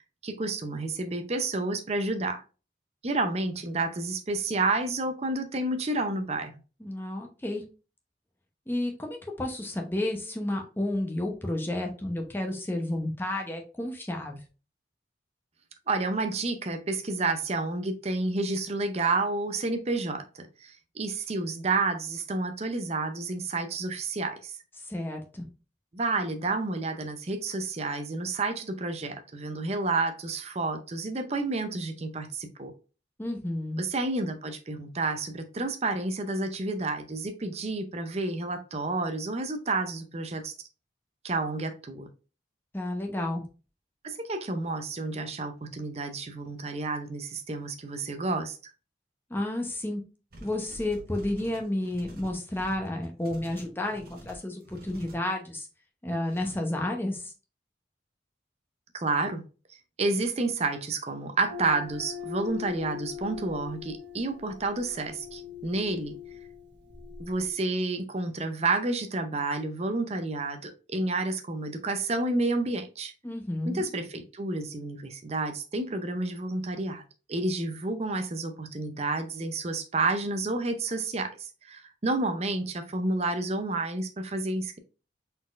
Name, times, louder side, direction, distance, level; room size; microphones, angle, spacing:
voice 1, 0.2-2.4 3.0-6.6 15.9-24.6 25.9-32.7 33.8-40.5 41.2-42.1 44.0-48.7 58.9-59.4 60.0-66.2 67.2-73.1 73.7-77.0 77.3-84.8, right 2 dB, 35° right, 0.6 m, -30 dB
voice 2, 6.8-7.6 8.7-14.4 24.8-25.4 33.2-33.8 42.7-43.4 49.3-50.0 50.4-55.7 56.0-57.3 73.2-73.8, left 1 dB, 10° left, 0.8 m, -31 dB
sound 1, 50.3-55.2 56.2-56.5, equal, 55° right, 1.2 m, -47 dB
sound 2, 61.5-67.5, left 8 dB, 75° right, 1.2 m, -41 dB
4.1 x 4.0 x 2.4 m
head